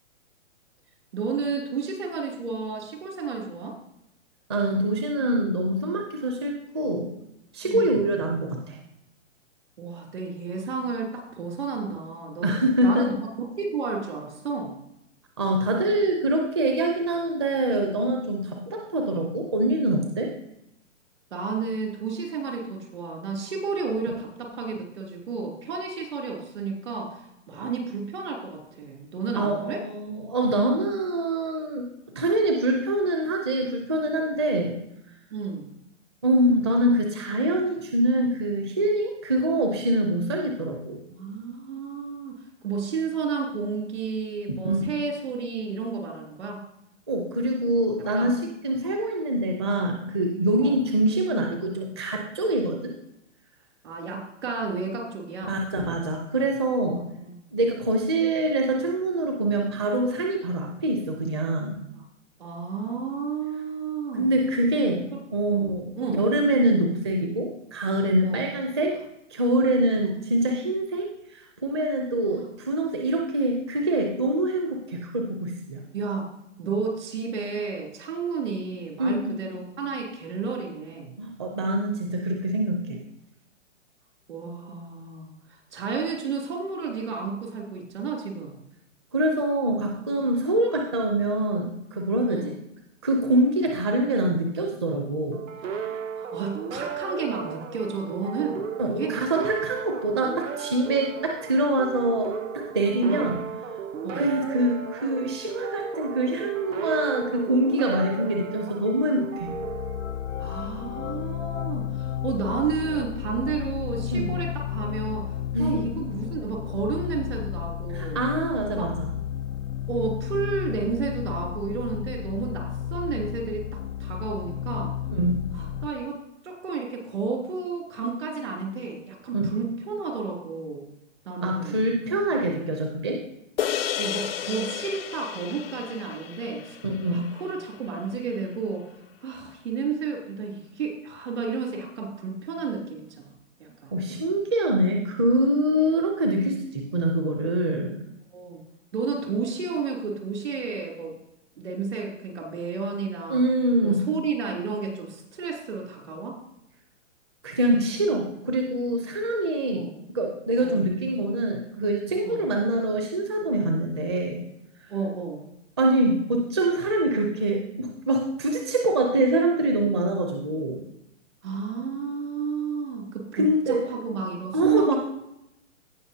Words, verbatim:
너는 도시 생활이 좋아? 시골 생활이 좋아? 나는 도시는 너무 숨막혀서 싫고 시골이 오히려 나은 것 같아. 와, 내 예상을 딱 벗어난다. 너, 나는 너가 걷기 좋아할 줄 알았어. 아, 다들 그렇게 얘기하긴 하는데 나는 좀 답답하더라고. 언니는 어때? 나는 도시 생활이 더 좋아. 난 시골이 오히려 답답하게 느껴지고 편의시설이 없으니까 많이 불편할 것 같아. 너는 아, 안 그래? 어, 나는 당연히 불편은 하지. 불편은 한데 응. 어, 나는 그 자연이 주는 그 힐링? 그거 없이는 못 살겠더라고. 아, 그뭐 신선한 공기, 뭐 음. 새 소리 이런 거 말하는 거야? 어, 그리고 나는 지금 살고 있는 데가 그 용인 어. 중심은 아니고 좀 가 쪽이거든? 아, 약간 외곽 쪽이야? 맞아, 맞아. 그래서 내가 거실에서 창문으로 보면 바로 산이 바로 앞에 있어, 그냥. 아, 근데 그게, 그렇구나. 어, 응. 여름에는 녹색이고, 가을에는 어. 빨간색, 겨울에는 진짜 흰색, 봄에는 또 분홍색, 이렇게 그게 너무 행복해, 그걸 보고 있으면. 야, 너 집에 창문이 말 응. 그대로 하나의 갤러리네. 어, 나는 진짜 그렇게 생각해. 와, 자연이 주는 선물을 네가 안고 살고 있잖아, 지금. 그래서 가끔 서울 갔다 오면 그 뭐라 해야 응. 되지? 그 공기가 다른 게 난 느껴지더라고. 아, 탁한 게 막 느껴져, 너는? 어, 그게? 가서 딱 한 것보다 딱 집에 딱 들어와서 딱 내리면 어. 그, 그, 그 시골 같은 그 향과 그 공기가 많이 그게 느껴서 너무 행복해. 아, 어, 나는 반대로 응. 시골에 딱 가면, 아, 이거 무슨, 막 거름 냄새도 나고, 아, 맞아, 막, 맞아. 어, 풀 냄새도 나고 이러는데 너무 낯선 냄새들이 딱 다가오니까, 응, 아, 나 이거 조금 이렇게 거부감까지는 아닌데 약간 응. 불편하더라고, 아, 나는. 불편하게 느껴져, 그게? 어, 뭐, 거, 싫다, 거부까지는 아닌데, 응, 아, 응. 코를 자꾸 만지게 되고, 아, 이 냄새, 나 이게, 아, 막 이러면서 약간 불편한 느낌 있잖아. 약간. 어, 신기하네. 그렇게 느낄 수도 있구나, 그거를. 어, 너는 도시에 오면 그 도시의 뭐, 냄새, 그러니까 매연이나 뭐 음. 소리나 이런 게 좀 스트레스로 다가와? 그냥 싫어. 그리고 사람이, 어, 그러니까 내가 좀 어, 느낀 거는 그 친구를 어, 만나러 신사동에 갔는데, 어, 어. 아니, 어쩜 사람이 그렇게 막, 막 부딪힐 것 같아. 사람들이 너무 많아가지고. 아, 그 근데, 복잡하고 막 이런 아, 막 숨막히고.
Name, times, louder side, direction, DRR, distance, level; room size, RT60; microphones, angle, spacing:
voice 1, 1.1-3.8 7.6-7.9 9.8-12.5 12.8-14.8 21.3-29.8 35.3-35.7 41.1-46.6 48.1-48.3 50.6-50.8 53.8-55.6 57.0-57.4 61.9-62.0 62.4-64.3 65.5-66.2 68.2-68.5 72.3-72.5 75.9-76.3 76.6-81.1 84.3-88.6 92.3-92.6 96.1-98.6 99.0-99.2 103.1-103.3 104.0-104.3 110.4-118.2 118.7-118.9 119.9-125.0 125.5-126.2 126.4-130.9 131.2-131.8 134.0-136.8 137.1-138.9 139.2-143.3 143.6-143.9 148.3-148.6 148.9-151.2 151.6-153.4 153.8-156.4 159.7-160.0 160.6-160.8 162.2-162.5 164.9-165.4 171.4-175.0, right 5 dB, 65° right, 0 dB, 3.0 m, -31 dB
voice 2, 4.5-7.1 7.5-8.8 12.4-13.1 15.4-20.3 29.4-31.8 32.2-34.7 36.2-41.0 44.6-44.8 47.1-52.9 55.5-57.0 57.5-61.8 64.1-65.1 65.3-69.0 69.3-75.8 79.0-79.4 81.2-83.0 89.1-92.5 93.0-95.4 98.8-103.3 104.1-109.5 114.1-114.3 115.5-115.8 117.9-119.1 125.1-125.4 129.3-129.5 131.4-133.2 136.8-137.3 143.9-148.0 153.3-154.0 157.4-159.8 160.1-164.4 165.8-170.8 173.3-173.9 174.5-175.0, right 1 dB, 20° right, 2 dB, 0.5 m, -25 dB
sound 1, 95.3-110.7, right 6 dB, 85° right, 1.5 m, -35 dB
sound 2, 109.4-125.9, left 10 dB, 85° left, 0.8 m, -32 dB
sound 3, 133.6-138.2, left 10 dB, 50° left, 0.5 m, -32 dB
17.0 x 5.8 x 2.8 m, 0.82 s
hypercardioid pair, 170°, 38 cm